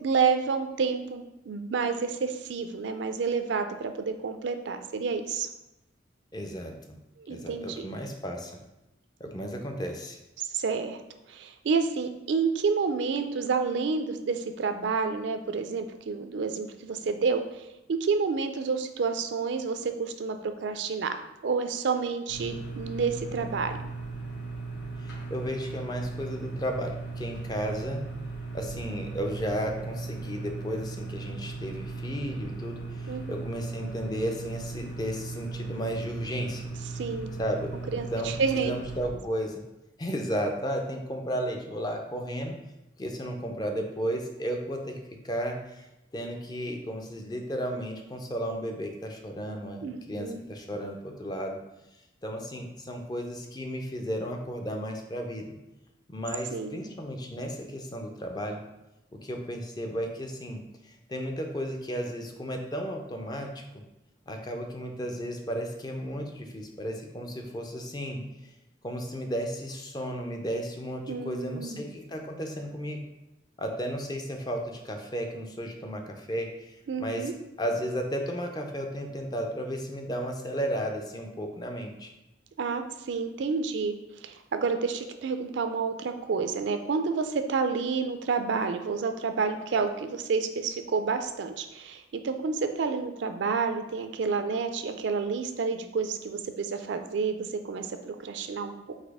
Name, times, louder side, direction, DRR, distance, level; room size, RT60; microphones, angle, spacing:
voice 1, 0.0-5.5 7.2-7.9 10.5-11.0 11.3-17.4 17.9-21.1 21.4-23.8 33.1-33.3 36.9-37.3 37.9-38.7 49.8-50.4 56.5-56.8 71.1-71.9 76.9-77.3 82.6-83.9 84.2-98.9, right 5 dB, 70° right, 7 dB, 0.4 m, -29 dB
voice 2, 6.3-6.7 7.3-8.6 9.2-10.2 25.0-28.0 28.5-36.6 37.4-38.3 38.6-39.6 40.0-42.6 43.0-45.0 45.2-45.9 46.1-51.6 52.2-55.5 56.1-58.6 59.1-63.8 64.3-68.2 68.8-73.0 73.6-77.3 77.6-82.1, equal, 20° left, 3 dB, 0.4 m, -34 dB
sound 1, 22.3-39.1, right 3 dB, 75° left, 1.0 m, -37 dB
4.1 x 2.7 x 4.7 m, 0.95 s
head